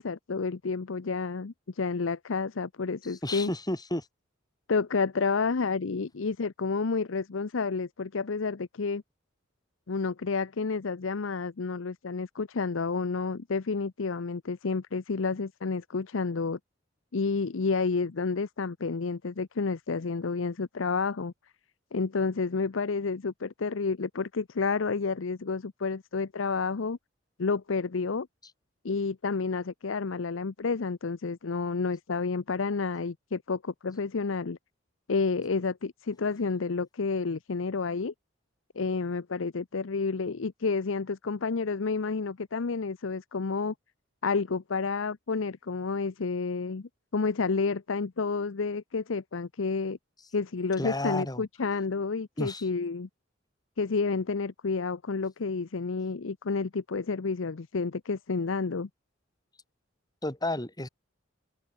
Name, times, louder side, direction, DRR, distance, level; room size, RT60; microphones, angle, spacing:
voice 1, 0.0-3.5 4.7-9.0 9.9-16.6 17.1-21.3 21.9-27.0 27.4-28.3 28.8-34.6 35.1-38.1 38.8-43.7 44.2-50.0 50.3-53.1 53.8-58.9, left 4 dB, 75° left, 0.7 m, -30 dB
voice 2, 3.1-4.1 50.8-51.4 52.4-52.7 60.2-60.9, left 1 dB, 20° left, 7.6 m, -32 dB
open air
head